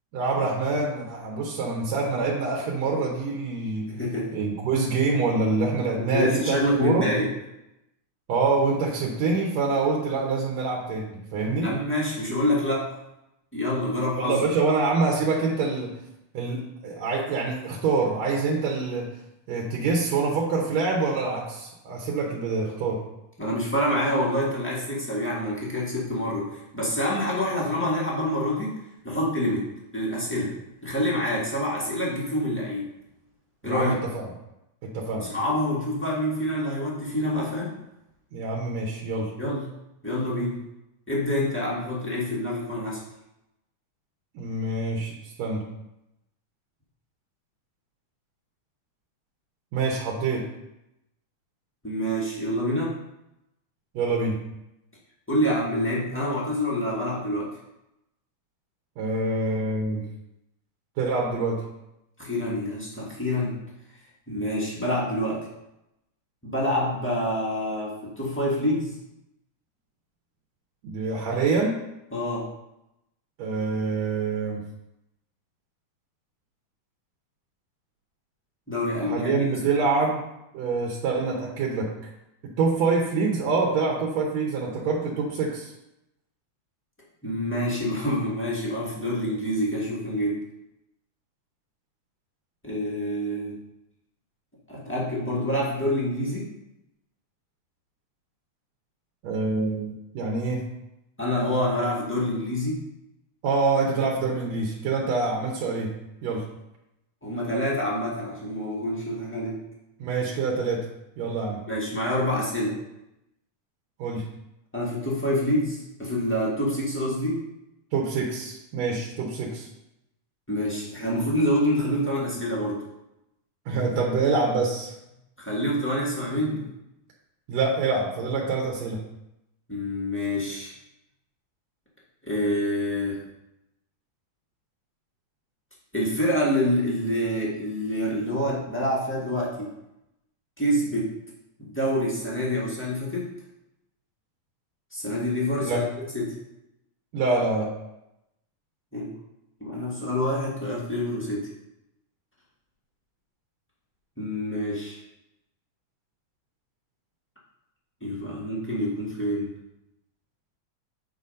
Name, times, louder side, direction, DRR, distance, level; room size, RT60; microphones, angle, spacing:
voice 1, 0.1-3.9 4.3-7.1 8.3-11.1 11.3-11.7 14.2-16.0 16.3-19.1 19.5-23.0 33.6-34.2 34.8-35.3 38.3-39.3 44.3-45.6 49.7-50.5 53.9-54.4 59.0-60.0 61.0-61.6 70.8-71.8 73.4-74.6 79.0-80.2 80.5-81.9 82.4-85.7 99.2-100.6 103.4-105.9 106.2-106.4 110.0-110.9 111.2-111.6 114.0-114.3 117.9-119.7 123.7-124.9 127.5-129.0 145.6-145.8 147.1-147.7, right 3 dB, 70° right, -1 dB, 2.1 m, -26 dB
voice 2, 3.9-4.4 6.0-7.3 11.6-12.9 13.5-14.4 23.4-28.8 29.0-30.6 30.8-32.9 33.6-33.9 35.1-37.8 39.4-39.7 40.0-40.6 41.1-43.0 51.8-52.9 55.3-57.5 62.2-63.6 64.3-65.5 66.4-69.0 72.1-72.5 78.7-79.5 87.2-90.4 92.6-93.6 94.7-96.5 101.2-102.8 107.2-109.6 111.7-112.8 114.7-117.4 120.5-122.8 125.4-126.7 129.7-130.7 132.2-133.2 135.9-139.7 140.6-141.1 141.6-143.3 144.9-145.8 146.1-146.4 148.9-149.2 149.6-151.5 154.2-155.0 158.0-159.5, left 1 dB, 15° left, -6 dB, 0.4 m, -27 dB
8.3 x 4.1 x 5.2 m, 0.88 s
omnidirectional pair, 3.5 m